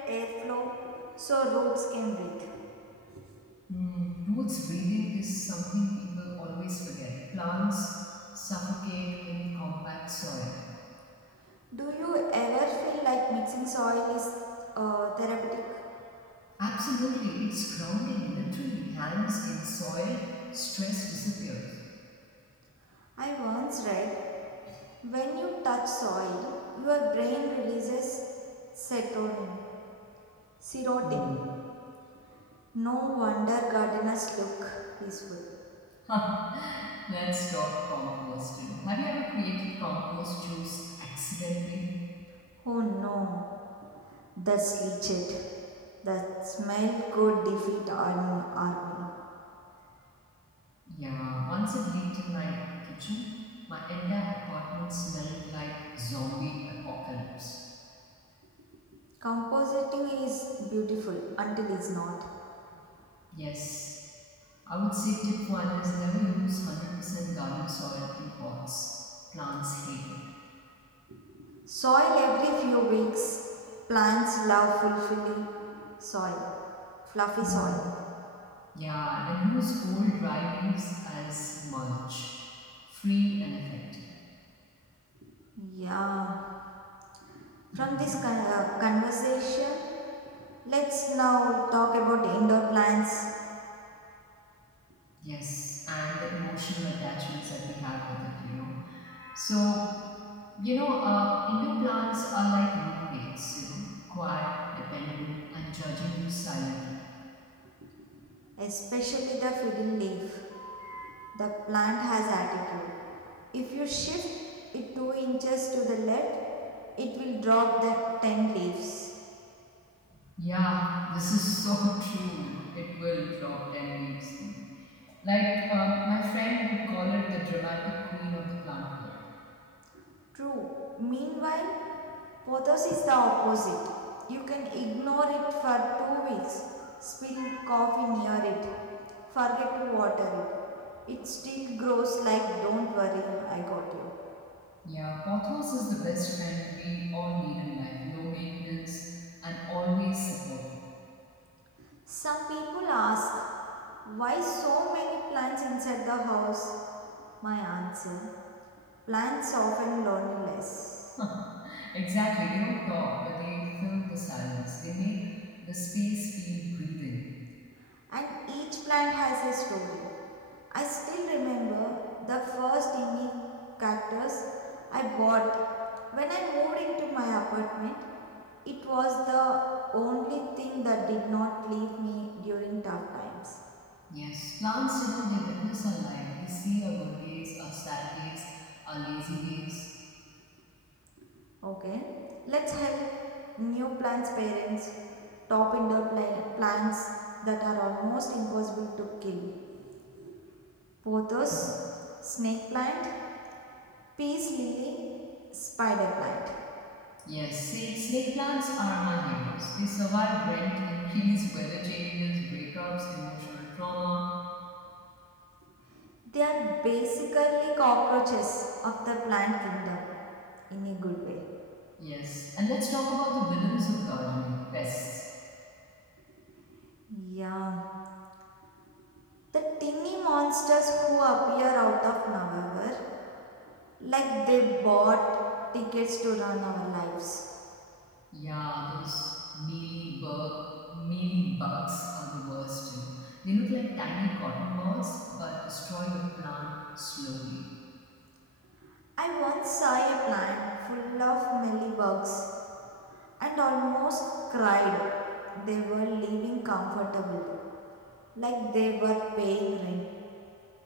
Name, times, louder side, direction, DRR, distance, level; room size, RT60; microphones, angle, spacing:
voice 1, 0.1-0.7 1.2-2.5 2.9-3.2 11.7-14.2 14.8-15.4 23.2-24.1 25.0-28.2 28.8-29.6 30.7-31.4 32.7-35.4 42.6-43.4 44.0-44.1 44.4-45.5 46.0-49.1 59.2-62.2 71.1-73.4 73.9-75.4 76.0-76.5 77.1-77.8 85.6-86.4 87.3-87.4 87.7-89.8 90.6-93.3 108.0-110.4 111.0-112.9 113.5-114.2 114.7-116.3 117.0-119.1 130.4-130.7 131.0-131.7 132.4-133.8 134.3-136.6 137.0-138.6 139.3-140.4 141.1-144.1 152.1-153.5 154.1-156.7 157.4-158.3 159.1-160.6 168.1-170.1 170.7-172.0 172.2-173.3 173.8-174.3 174.9-175.4 176.1-178.0 178.7-179.6 179.9-183.3 191.6-192.1 192.4-193.1 193.6-194.9 195.5-197.1 197.4-199.5 199.8-200.4 201.0-201.7 202.2-203.2 204.2-205.0 205.8-206.6 216.3-220.1 220.7-221.4 227.1-227.8 229.5-233.0 234.0-235.2 235.7-237.4 249.2-252.4 253.4-254.2 254.5-255.0 255.5-257.5 258.3-260.0, right 2 dB, 70° right, 1 dB, 1.3 m, -29 dB
voice 2, 3.7-7.9 8.3-10.6 16.6-20.2 20.5-21.8 24.6-24.8 31.0-31.4 36.0-41.9 50.9-53.3 53.7-57.6 63.3-63.9 64.7-68.9 69.3-70.2 77.4-77.8 78.7-82.3 82.9-84.0 87.7-88.2 95.2-99.8 100.5-107.0 110.5-111.1 113.4-113.5 120.4-124.6 125.2-129.2 136.8-136.9 137.3-137.6 141.2-141.3 144.8-149.0 149.4-150.8 161.2-161.3 161.6-165.2 165.6-167.2 184.1-188.4 188.8-189.9 207.3-214.2 222.0-225.2 238.3-240.6 240.9-247.6, left 1 dB, 20° left, -7 dB, 2.5 m, -32 dB
16.5 x 7.9 x 4.2 m, 2.9 s
head